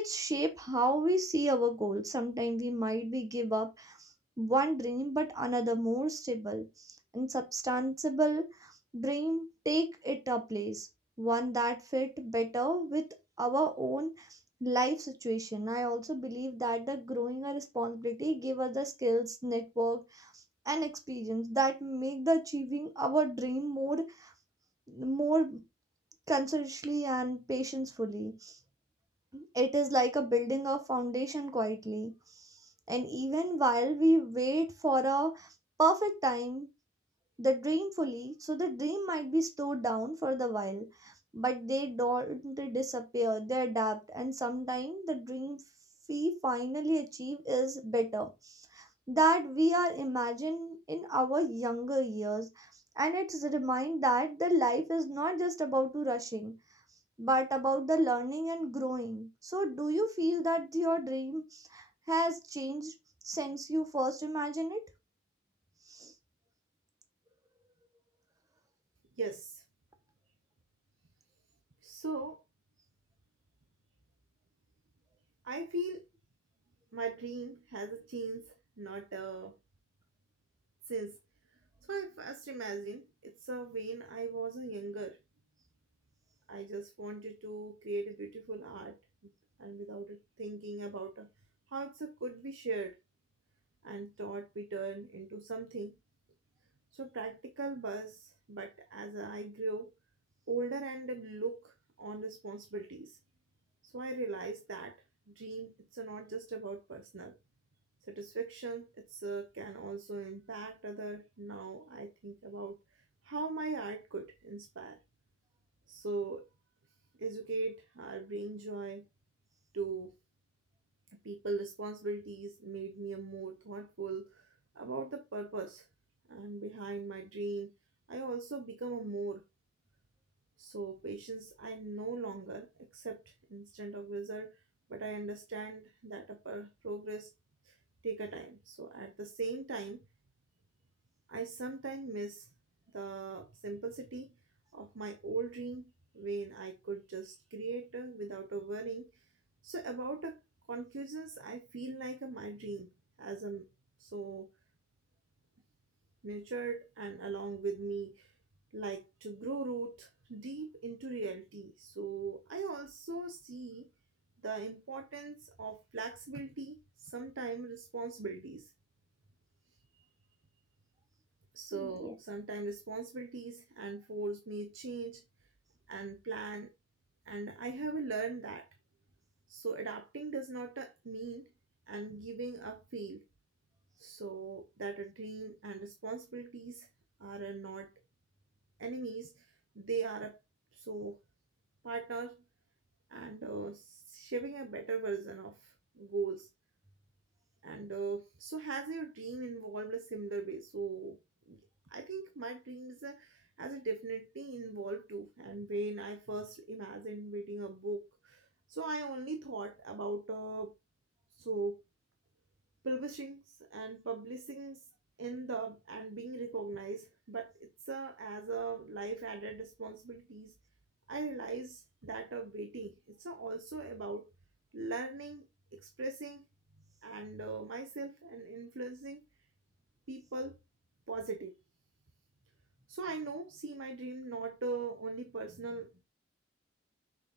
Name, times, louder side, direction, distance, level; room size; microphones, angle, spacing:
voice 1, 0.0-10.9 11.2-13.1 13.4-20.3 20.6-24.3 24.9-25.6 26.3-28.6 29.3-32.6 32.9-35.5 35.8-36.7 37.4-45.6 46.1-52.7 53.0-56.5 57.2-62.9 63.2-64.9 65.9-66.1 171.7-172.1, right 1 dB, 15° right, 1.0 m, -31 dB
voice 2, 69.2-69.6 71.8-72.4 75.4-76.1 76.9-79.5 80.9-81.2 81.8-85.2 86.5-89.0 89.2-89.3 89.6-91.3 91.7-93.0 93.8-96.0 96.9-99.9 100.5-103.2 103.8-105.0 105.3-107.3 108.0-112.8 113.2-115.0 115.9-116.4 117.2-119.1 119.7-120.2 121.2-124.5 124.7-125.9 126.3-127.7 128.1-129.4 130.6-134.6 134.9-137.3 137.6-137.8 138.0-140.0 141.3-142.5 142.9-144.3 144.7-149.3 149.6-150.4 150.7-152.9 153.2-153.7 154.0-154.5 156.2-158.3 158.7-163.9 164.4-168.7 169.9-170.0 171.5-175.2 175.9-176.7 177.3-178.7 179.5-181.5 181.9-183.2 184.0-186.9 187.2-187.9 188.8-190.4 190.7-191.2 191.8-192.4 193.1-196.5 197.6-201.2 201.5-201.6 201.9-210.7 211.3-211.8 212.8-214.8 215.2-220.5 221.1-224.3 224.7-225.5 225.7-226.4 227.0-229.2 230.1-230.6 231.1-231.6 232.9-236.0, right 3 dB, 85° right, 1.0 m, -40 dB
6.5 x 6.4 x 3.8 m
head